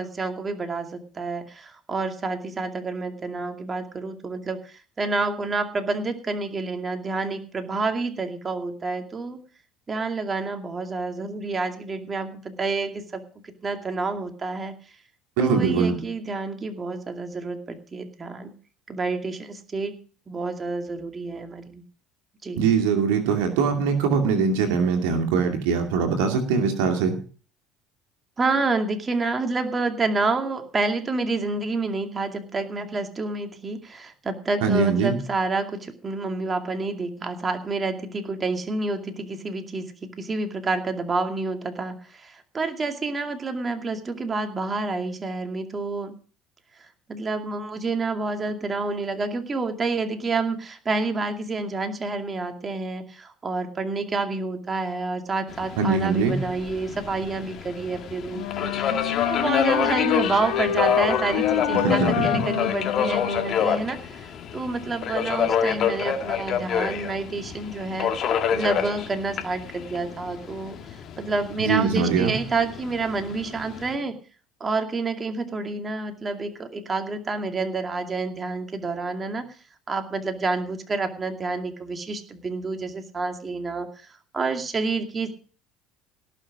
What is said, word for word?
समस्याओं को भी बढ़ा सकता है। और साथ ही साथ अगर मैं तनाव की बात करूँ तो मतलब तनाव को ना प्रबंधित करने के लिए ना ध्यान एक प्रभावी तरीका होता है। तो ध्यान लगाना बहुत ज़्यादा ज़रूरी है। आज की डेट में आपको पता ही है कि सबको कितना तनाव होता है। तो बिल्कुल, वही है बिल्कुल। कि ध्यान की बहुत ज़्यादा ज़रूरत पड़ती है, ध्यान मेडिटेशन स्टेट बहुत ज़्यादा ज़रूरी है हमारे लिए। जी। जी, ज़रूरी तो है। तो आपने कब अपनी दिनचर्या में ध्यान को ऐड किया? आप थोड़ा बता सकते हैं विस्तार से? हाँ, देखिए ना मतलब तनाव पहले तो मेरी ज़िंदगी में नहीं था जब तक मैं प्लस टू में थी, तब तक हाँ जी, हाँ जी। मतलब सारा कुछ अपने मम्मी-पापा ने ही देखा, साथ में रहती थी, कोई टेंशन नहीं होती थी किसी भी चीज़ की, किसी भी प्रकार का दबाव नहीं होता था। पर जैसे ही ना मतलब मैं प्लस टू के बाद बाहर आई शहर में तो मतलब म मुझे ना बहुत ज़्यादा तनाव होने लगा क्योंकि होता ही है देखिए हम पहली बार किसी अनजान शहर में आते हैं और पढ़ने का भी होता है और साथ-साथ हाँ जी, हाँ खाना भी जी। बनाइए, सफाइयाँ भी करिए अपने रूम की। तो बहुत ज़्यादा एक दबाव पड़ जाता है, सारी चीज़ें एक साथ अकेले करनी पड़ती हैं धीरे-धीरे, है ना? तो मतलब ना उस टाइम मैंने अपना ध्यान मेडिटेशन जो है मतलब करना स्टार्ट कर दिया था। तो मतलब मेरा जी, समझ उद्देश्य गया। यही था कि मेरा मन भी शांत रहे और कहीं न कहीं मैं थोड़ी ना मतलब एक एकाग्रता मेरे अंदर आ जाए ध्यान के दौरान, है ना? आप मतलब जानबूझकर अपना ध्यान एक विशिष्ट बिंदु जैसे साँस लेना और शरीर की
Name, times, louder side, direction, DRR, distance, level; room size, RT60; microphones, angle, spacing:
voice 1, 0.0-9.4 9.9-14.7 15.4-18.5 18.9-20.0 20.3-21.8 22.4-22.6 28.4-46.1 46.8-70.8 71.2-74.1 74.6-79.4 79.9-84.1 84.3-85.3, right 3 dB, 30° right, 6 dB, 2.4 m, -29 dB
voice 2, 15.4-15.9 22.6-27.2 34.6-35.2 55.8-56.4 61.7-62.4 71.6-72.3, right 5 dB, 75° right, 5 dB, 2.5 m, -22 dB
Subway metro underground, 55.5-73.9, left 7 dB, 50° left, 2.0 m, -28 dB
Wind instrument woodwind instrument, 58.3-63.8, left 12 dB, 75° left, 1.5 m, -27 dB
17.5 x 6.3 x 6.2 m, 0.39 s
hypercardioid pair, 75°, 0 cm